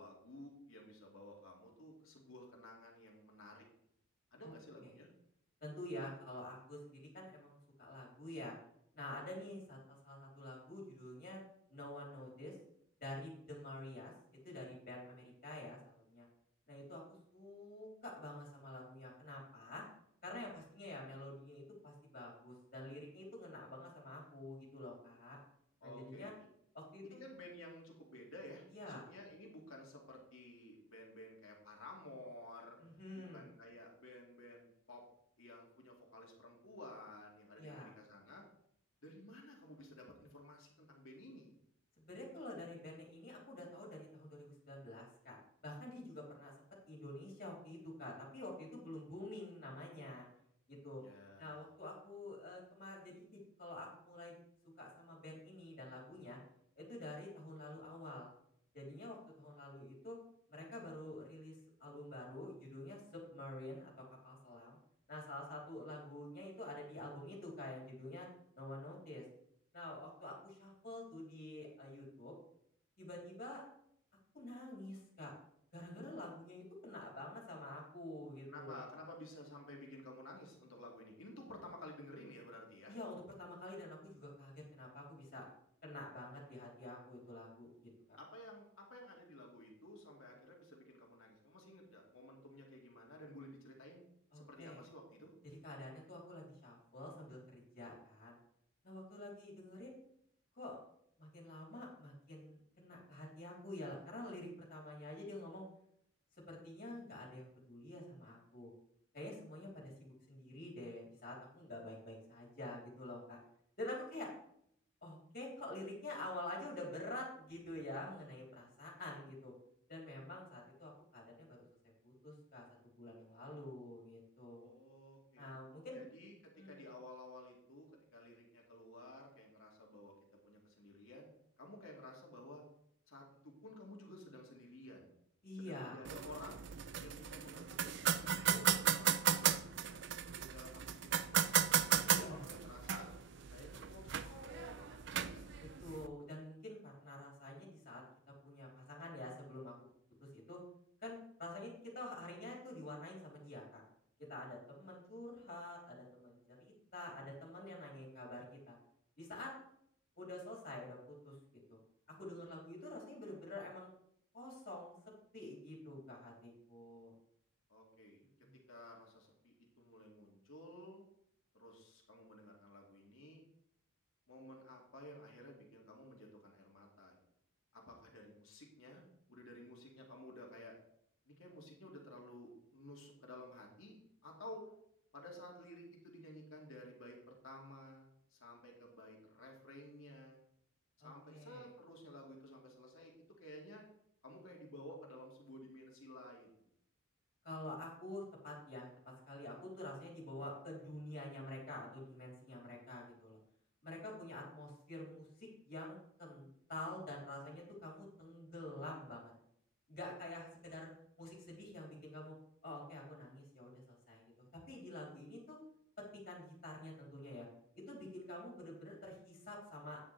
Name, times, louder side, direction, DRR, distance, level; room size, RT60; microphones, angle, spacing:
voice 1, 0.0-3.7 4.3-5.1 25.8-26.5 27.0-32.8 33.1-35.0 35.4-38.4 39.0-41.5 48.9-49.1 51.0-51.7 76.0-76.1 78.5-83.0 88.2-94.0 94.3-95.3 124.6-125.5 125.9-131.3 131.6-132.6 133.1-135.1 135.6-136.6 137.0-140.1 140.5-143.1 143.5-145.5 167.7-168.2 168.7-171.1 171.5-173.4 174.3-177.2 177.7-179.0 179.3-180.7 181.3-184.0 184.2-184.6 185.1-190.4 191.0-193.8 194.2-196.6, left 1 dB, 75° left, -1 dB, 2.0 m, -54 dB
voice 2, 5.6-8.5 8.9-11.4 11.7-12.5 13.0-14.1 14.4-16.3 16.7-19.8 20.2-25.4 25.8-26.3 26.7-27.2 28.7-29.0 32.8-33.5 37.6-37.9 42.0-45.4 45.6-46.5 46.9-50.3 50.7-51.0 51.4-54.3 54.8-56.4 56.8-58.3 58.7-60.2 60.5-63.9 64.2-64.8 65.1-68.3 68.5-69.2 69.7-72.3 73.0-73.6 74.3-75.3 75.7-79.0 81.3-81.5 82.9-85.4 85.8-87.7 88.1-88.2 94.3-94.8 95.4-98.4 98.8-99.9 100.5-100.8 101.2-105.7 106.5-108.7 109.1-113.4 113.8-114.3 115.0-119.5 119.9-121.7 122.0-124.7 125.4-126.0 126.6-126.8 135.4-136.0 142.0-142.4 145.8-148.0 148.4-149.7 150.2-150.6 151.0-153.8 154.3-158.7 159.2-159.5 160.2-161.4 161.7-161.8 162.2-163.9 164.3-165.0 165.3-167.1 168.4-168.6 191.0-191.7 197.4-198.9 199.3-203.4 203.8-209.3 209.9-210.9 211.2-212.3 212.6-215.6 216.2-217.5 217.9-220.0, left 1 dB, 45° left, -3 dB, 3.3 m, -48 dB
sound 1, 136.0-146.1, right 8 dB, 55° right, 0.4 m, -36 dB
9.5 x 9.1 x 3.3 m, 0.69 s
head